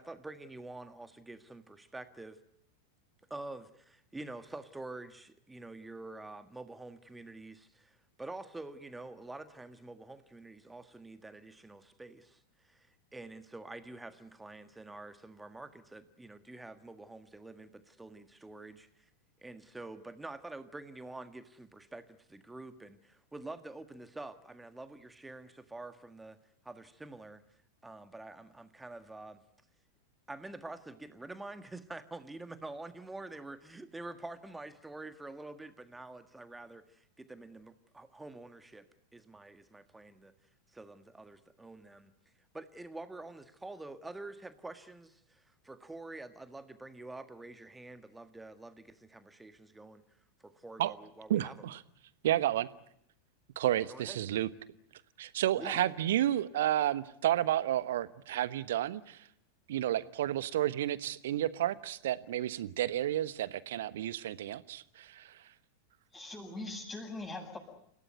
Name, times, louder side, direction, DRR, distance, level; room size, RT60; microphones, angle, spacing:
voice 1, 0.0-2.4 3.3-19.1 19.4-26.4 26.6-27.4 27.8-29.4 30.3-38.8 39.1-40.3 40.7-42.1 42.5-50.0 50.4-51.6 53.9-54.2, right 2 dB, 5° right, 10 dB, 1.7 m, -47 dB
voice 2, 51.3-51.8 52.2-52.7 53.5-54.5 55.2-59.3 59.7-65.4, right 12 dB, 55° right, 16 dB, 1.2 m, -31 dB
voice 3, 66.1-67.6, left 2 dB, 15° left, 4 dB, 8.0 m, -41 dB
29.5 x 17.0 x 9.6 m, 0.74 s
figure-of-eight pair, 90°, 0 cm